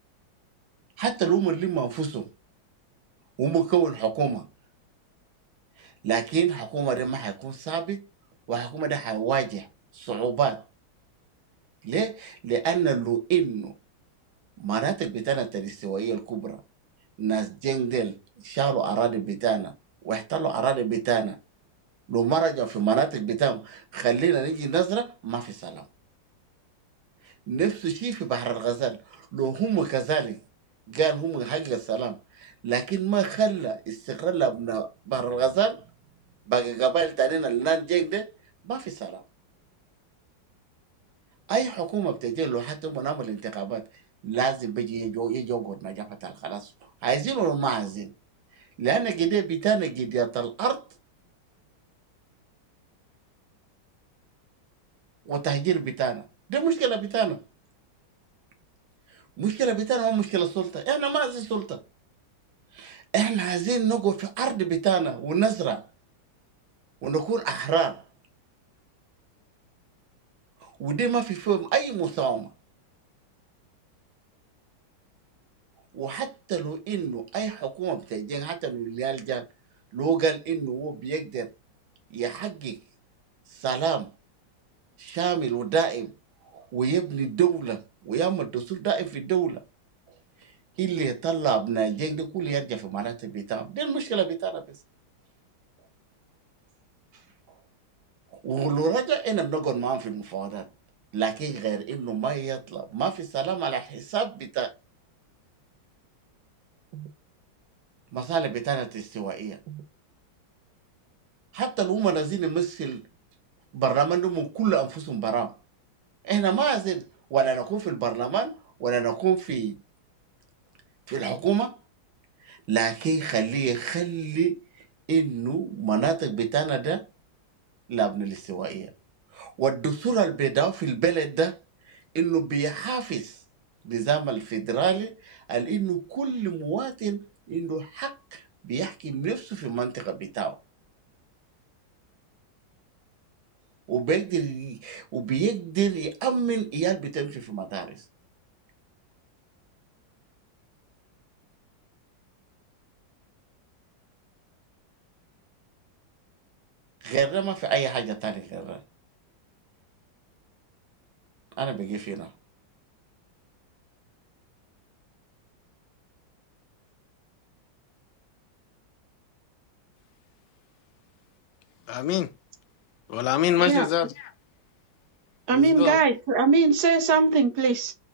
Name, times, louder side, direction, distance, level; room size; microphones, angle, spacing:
voice 1, 1.0-2.3 3.4-4.5 5.8-8.1 8.5-9.7 9.9-10.6 11.8-13.7 14.6-16.6 17.2-18.2 18.4-19.7 20.0-21.4 22.1-25.8 27.5-29.0 29.3-30.4 30.9-35.9 36.5-38.3 38.6-39.2 41.5-43.9 44.2-46.7 47.0-48.1 48.8-50.9 55.3-57.4 59.4-61.8 62.7-65.9 67.0-68.0 70.6-72.5 75.9-79.5 79.9-81.5 82.1-82.8 83.6-84.1 85.0-86.1 86.5-89.6 90.8-94.6 98.4-100.7 101.1-104.7 106.9-107.1 108.1-109.8 111.5-113.1 113.7-115.6 116.2-117.1 117.3-118.6 118.8-119.8 121.1-121.7 122.5-124.6 125.1-127.1 127.9-128.9 129.3-131.6 132.2-133.4 133.8-140.6 143.9-148.0 157.0-158.8 161.6-162.3, right 7 dB, 80° right, 1.8 m, -27 dB
voice 2, 171.9-172.3 173.1-174.3 175.5-176.0, left 11 dB, 75° left, 1.1 m, -25 dB
voice 3, 175.5-177.9, right 4 dB, 65° right, 1.1 m, -20 dB
4.1 x 2.7 x 4.1 m
omnidirectional pair, 2.2 m